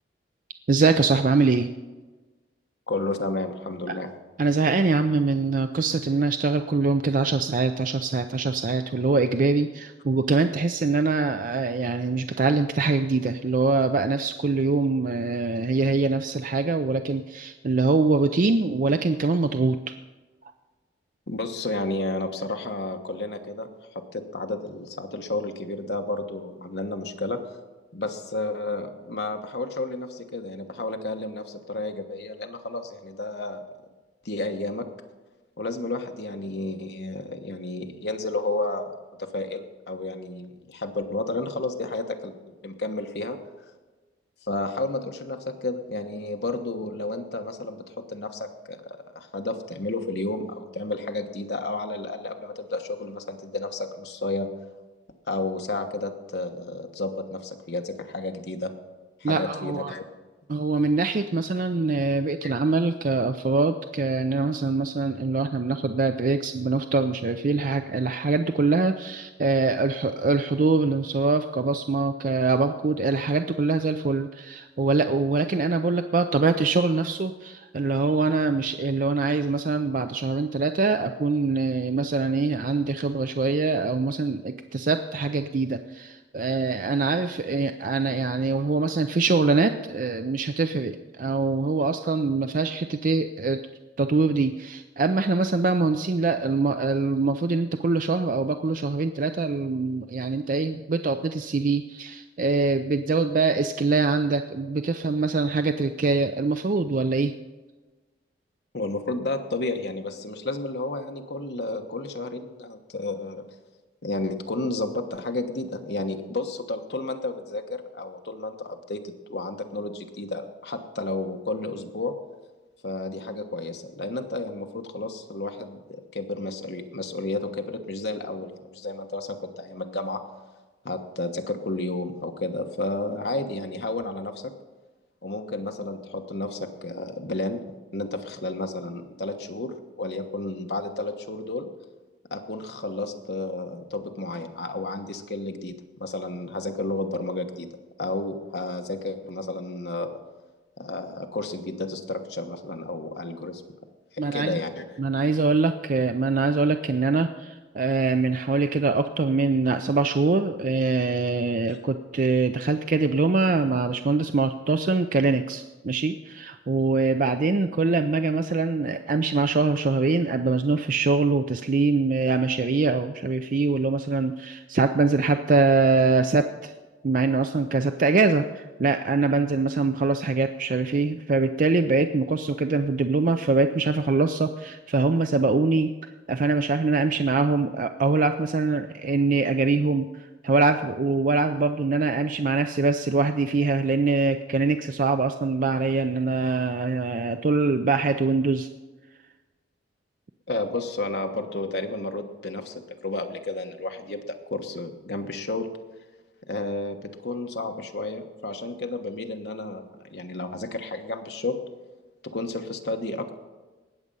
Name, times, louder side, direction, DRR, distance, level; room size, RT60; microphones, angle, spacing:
voice 1, 0.7-1.7 4.4-19.8 59.2-59.9 60.5-93.6 94.0-107.3 154.2-154.6 155.0-176.7 177.0-185.9 186.3-198.7, right 3 dB, 50° right, 9 dB, 0.5 m, -23 dB
voice 2, 2.9-4.1 21.3-23.7 23.9-27.4 27.9-33.6 34.2-34.9 35.6-38.9 39.2-43.4 44.4-54.5 55.3-58.7 59.2-60.0 62.4-62.5 108.7-113.5 114.0-122.1 122.8-130.2 130.8-134.5 135.2-137.6 137.9-141.7 142.3-147.7 148.0-150.2 150.8-153.6 154.1-154.8 161.7-161.8 200.5-205.7 206.5-211.6 212.2-213.3, left 2 dB, 65° left, 5 dB, 1.2 m, -31 dB
19.0 x 7.5 x 5.4 m, 1.2 s
head